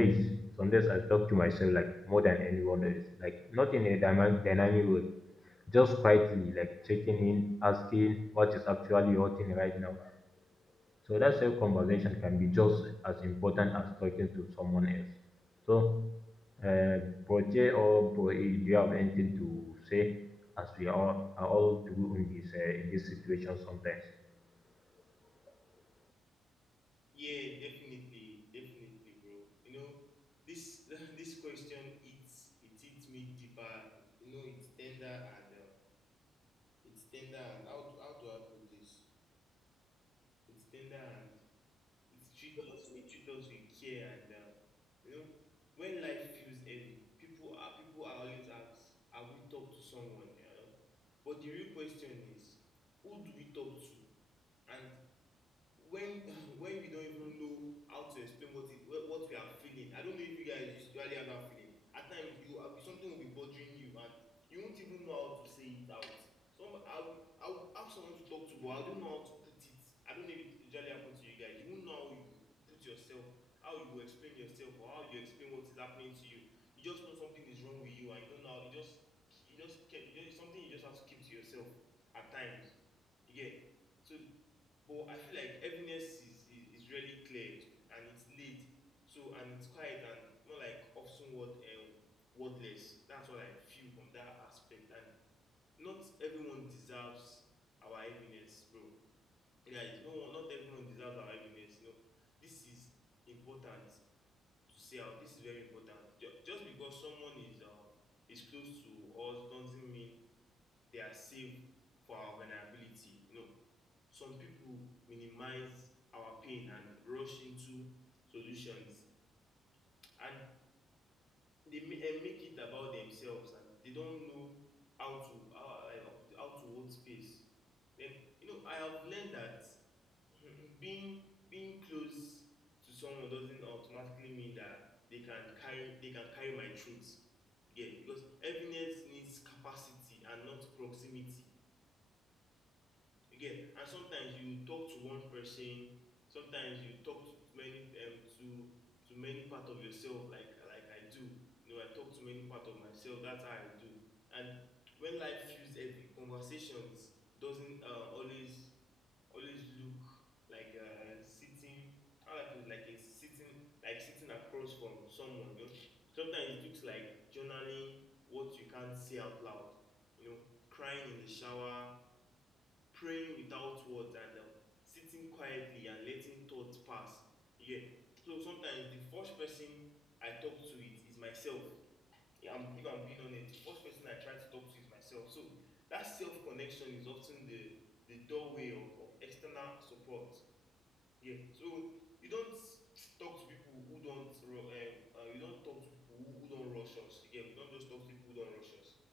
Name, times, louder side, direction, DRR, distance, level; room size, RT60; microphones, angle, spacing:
voice 1, 0.0-5.1 5.4-10.1 11.1-15.1 15.7-16.2 16.6-20.3 20.6-24.1, left 2 dB, 20° left, 8 dB, 0.9 m, -30 dB
voice 2, 27.1-30.0 30.4-35.7 36.8-39.0 40.5-41.4 42.3-44.6 45.0-45.3 45.8-50.7 51.2-52.6 53.0-54.0 54.7-55.0 55.8-64.2 64.5-66.3 66.5-69.7 70.0-73.3 73.6-79.0 79.3-81.7 82.1-82.7 83.3-83.6 84.0-84.3 84.9-88.7 89.1-91.9 92.3-95.1 95.8-97.4 97.8-98.9 99.6-102.0 102.4-102.9 103.3-104.0 104.7-107.9 108.3-110.2 110.9-111.6 112.1-113.5 114.1-117.9 118.3-119.0 120.0-120.5 121.7-124.6 125.0-127.4 128.0-129.8 130.3-132.4 132.8-137.2 137.7-141.5 143.3-145.9 146.3-148.7 149.0-151.4 151.6-154.0 154.3-154.6 154.9-157.1 157.3-158.7 159.3-160.2 160.5-161.9 162.3-165.9 166.1-168.0 168.3-169.7 170.2-170.4 170.7-172.0 172.9-174.5 174.9-177.2 177.6-177.9 178.2-179.9 180.2-181.8 182.1-187.7 188.1-190.4 191.2-191.9 192.2-199.0, left 2 dB, 40° left, 0 dB, 4.7 m, -50 dB
17.0 x 9.6 x 3.6 m, 0.91 s
cardioid pair, 90°, 0 cm